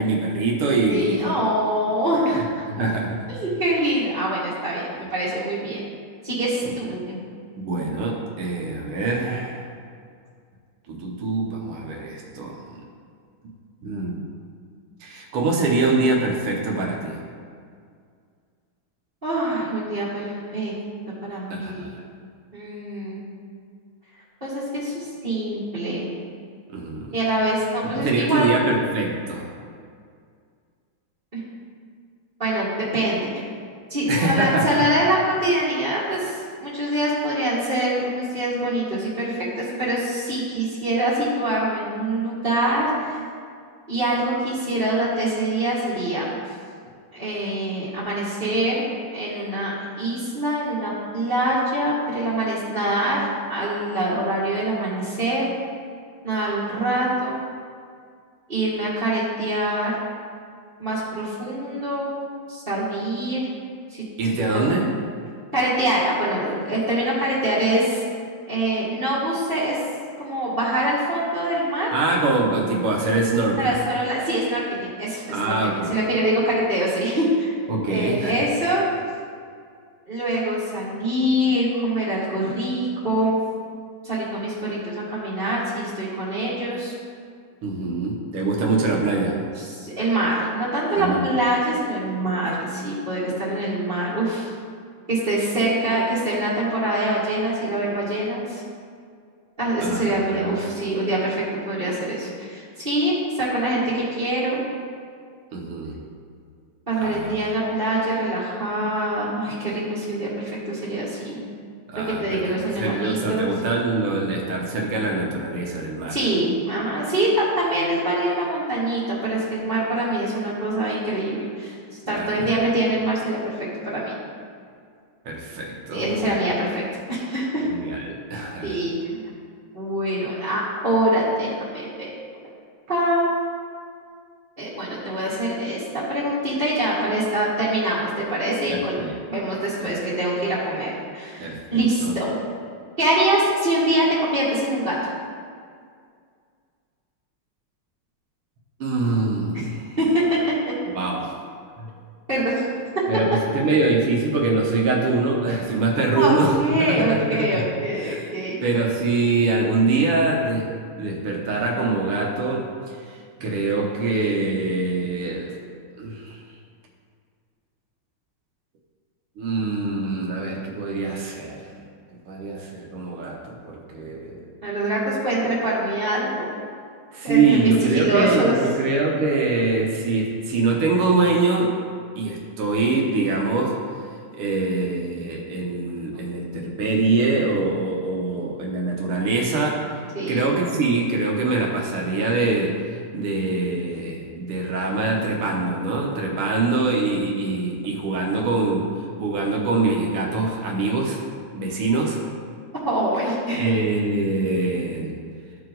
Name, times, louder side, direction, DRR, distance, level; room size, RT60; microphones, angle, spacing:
voice 1, 0.0-1.3 2.7-3.3 7.6-9.6 10.9-12.8 13.8-14.2 15.0-17.2 21.5-21.9 26.7-27.1 27.9-29.5 34.1-34.7 64.2-64.9 71.9-73.7 75.3-75.9 77.7-78.4 87.6-89.4 90.9-91.3 99.8-100.7 105.5-106.0 107.0-107.3 111.9-116.2 122.1-122.5 125.3-126.4 127.6-128.8 138.7-139.1 139.8-139.9 141.4-142.2 148.8-149.9 150.9-151.3 151.8-151.9 153.1-157.7 158.0-158.3 158.6-160.7 161.0-165.6 166.0-166.4 169.4-171.6 172.3-174.4 177.1-181.7 182.2-183.7 184.4-189.8 190.3-192.8 193.1-198.9 199.2-201.2 201.5-202.2 203.5-205.2, right 3 dB, 85° right, -1 dB, 1.9 m, -24 dB
voice 2, 0.9-2.7 3.3-5.8 6.2-7.2 19.2-20.7 21.2-22.0 22.5-23.2 24.4-26.1 27.1-28.5 31.3-31.4 32.4-33.4 33.9-43.2 43.9-46.3 47.1-48.8 49.1-53.2 53.5-55.4 56.2-57.4 58.5-59.9 60.8-62.1 62.5-63.4 63.9-64.0 64.5-64.7 65.5-68.0 68.5-69.8 70.2-71.9 73.6-77.5 77.9-78.8 80.1-83.4 84.0-86.9 89.6-94.5 95.1-98.6 99.6-101.4 101.6-104.6 106.9-111.4 112.1-113.5 116.1-121.8 122.1-124.1 125.9-126.8 127.1-127.7 128.6-129.3 129.7-132.1 132.9-133.3 134.6-139.0 139.3-142.3 143.0-144.9 150.0-150.4 152.3-152.7 156.1-158.6 174.6-176.6 177.2-178.5 190.1-190.4 202.8-203.7, right 1 dB, 25° right, -13 dB, 2.0 m, -24 dB
13.5 x 4.8 x 3.8 m, 2.2 s
omnidirectional pair, 2.4 m